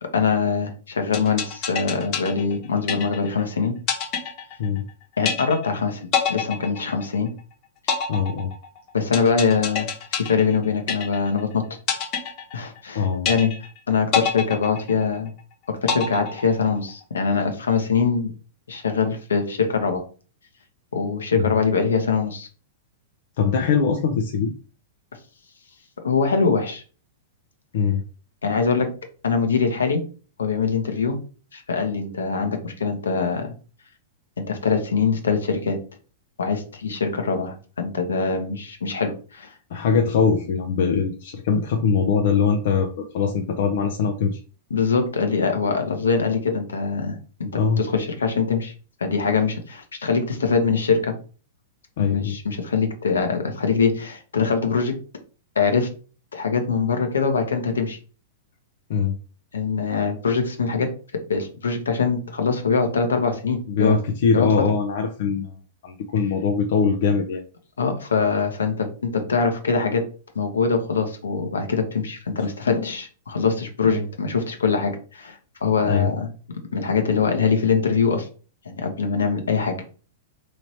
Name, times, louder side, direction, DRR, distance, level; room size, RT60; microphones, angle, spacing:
voice 1, 0.0-3.7 5.2-7.3 8.9-11.7 12.5-15.3 15.7-18.3 18.7-20.0 20.9-22.5 26.0-26.8 28.4-28.9 29.2-30.0 30.4-31.2 31.5-33.5 34.4-35.8 36.4-39.5 44.7-48.7 49.0-51.2 52.0-55.0 55.5-55.9 56.3-58.0 59.5-60.9 61.3-64.0 64.3-64.5 67.8-70.1 70.3-78.3 78.6-79.8, left 5 dB, 80° left, 6 dB, 0.9 m, -23 dB
sound 1, 1.1-3.4 3.9-4.9 5.3-5.8 6.1-7.4 7.9-11.4 11.9-12.9 13.3-13.8 14.1-15.4 15.9-16.9, left 7 dB, 45° left, 1.2 m, -26 dB
voice 2, 8.1-8.5 12.9-13.3 21.3-21.5 23.4-24.5 27.7-28.0 39.7-44.4 47.5-47.8 52.0-52.4 58.9-59.2 63.7-67.4 72.4-72.5 73.8-74.0 75.8-76.1, left 6 dB, 60° left, 4 dB, 0.6 m, -22 dB
3.2 x 2.9 x 4.2 m, 0.38 s
hypercardioid pair, 105°, 0 cm